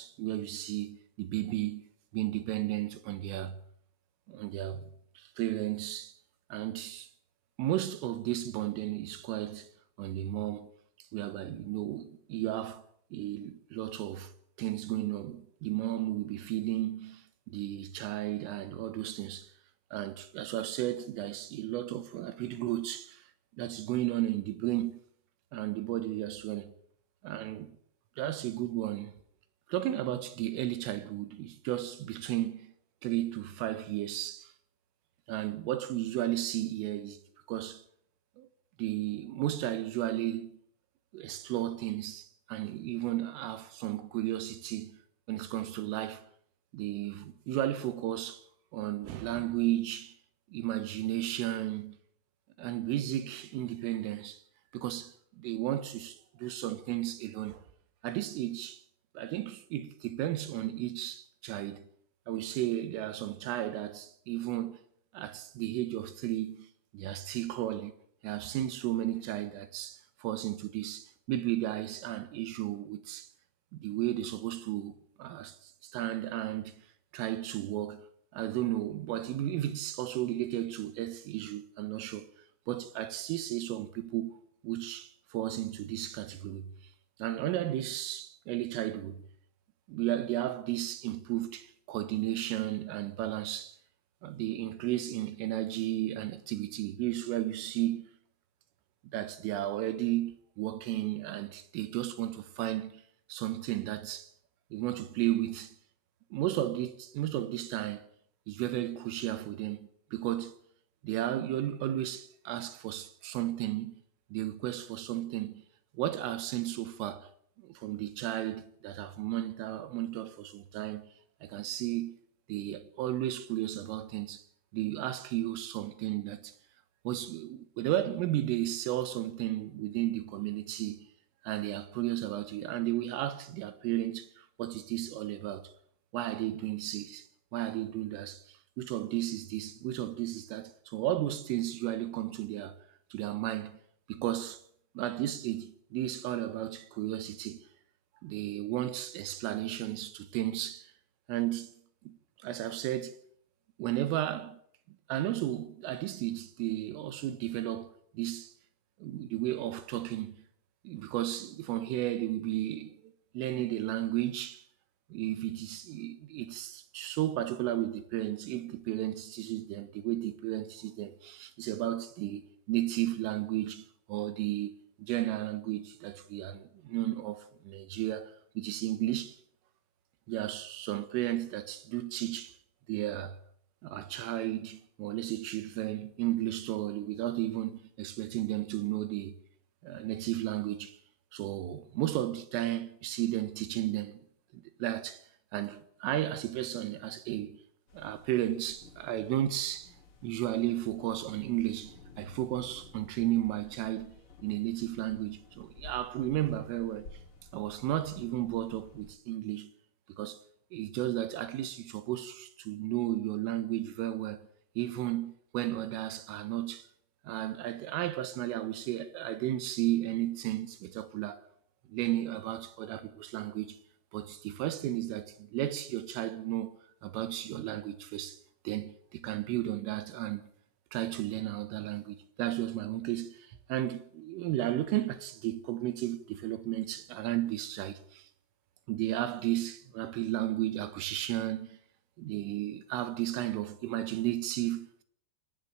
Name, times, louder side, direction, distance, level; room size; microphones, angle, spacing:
voice 1, 0.0-3.6 4.3-4.9 5.2-6.1 6.5-7.1 7.6-9.7 10.0-10.7 11.1-12.8 13.1-14.3 14.6-19.5 19.9-23.2 23.6-25.0 25.5-26.7 27.2-27.8 28.2-29.1 29.7-32.7 33.0-34.5 35.3-37.2 37.5-37.9 38.4-38.5 38.8-40.6 41.1-45.0 45.3-46.3 46.7-48.4 48.7-50.2 50.5-52.0 52.6-54.4 54.7-57.6 58.0-58.8 59.2-61.9 62.3-64.8 65.1-67.9 68.2-73.3 73.7-76.8 77.1-78.0 78.3-82.3 82.7-86.7 87.2-89.2 89.9-93.8 94.2-98.1 99.1-103.0 103.3-104.3 104.7-105.8 106.3-108.0 108.5-110.5 111.0-114.0 114.3-115.6 115.9-117.3 117.6-121.1 121.4-122.2 122.5-124.4 124.7-126.5 127.1-131.1 131.4-135.7 136.1-137.3 137.5-142.8 143.1-143.8 144.1-144.6 145.0-147.6 148.2-150.9 151.3-151.7 152.1-153.2 153.8-154.6 154.9-158.5 159.0-160.5 160.9-164.6 165.1-179.4 180.3-182.6 182.9-183.4 183.8-189.4 189.8-191.0 191.3-194.2 194.5-195.2 195.5-197.6 197.9-199.9 200.2-207.1 207.5-209.7 210.2-210.4 210.7-214.5 214.8-216.9 217.3-221.4 221.9-223.8 224.1-228.4 228.7-230.5 230.9-238.2 238.9-241.8 242.2-245.0, right 14 dB, 80° right, 3.9 m, -34 dB
sound 1, 197.9-209.1, left 3 dB, 35° left, 2.6 m, -54 dB
25.5 x 11.5 x 9.3 m
omnidirectional pair, 5.8 m